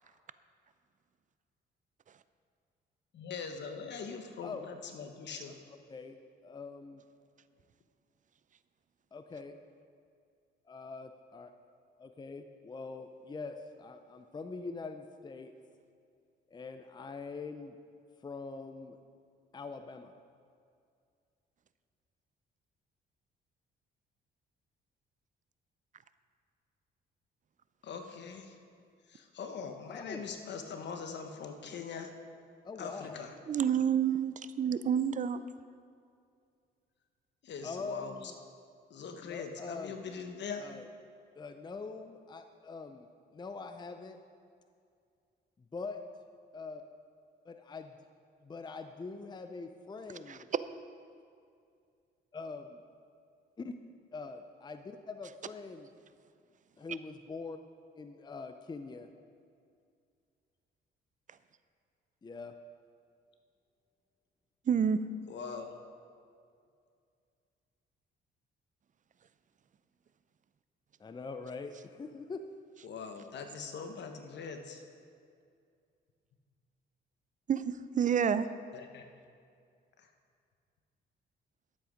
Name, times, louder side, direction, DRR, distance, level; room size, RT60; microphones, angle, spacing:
voice 1, 3.1-5.6 27.8-28.6 29.1-32.1 32.8-33.4 37.4-38.3 38.9-40.7 65.3-65.9 72.8-74.8 78.7-79.1 80.0-80.1, left 5 dB, 60° left, 6 dB, 1.1 m, -42 dB
voice 2, 5.9-7.0 9.1-9.6 10.7-11.5 12.0-15.5 16.5-17.8 18.2-19.0 19.5-20.1 29.9-30.3 32.6-33.2 37.6-38.3 39.2-39.9 40.6-40.8 41.4-44.2 45.7-46.0 46.5-46.8 47.5-47.9 48.4-50.5 52.3-52.8 53.6-53.7 54.1-55.9 56.8-57.6 58.0-59.1 62.2-62.5 71.0-72.4, left 4 dB, 20° left, 8 dB, 0.5 m, -43 dB
voice 3, 33.5-35.4 50.3-50.4 64.7-65.0 77.5-78.5, right 8 dB, 40° right, 13 dB, 0.5 m, -28 dB
11.5 x 7.8 x 5.1 m, 2.3 s
cardioid pair, 90°, 20 cm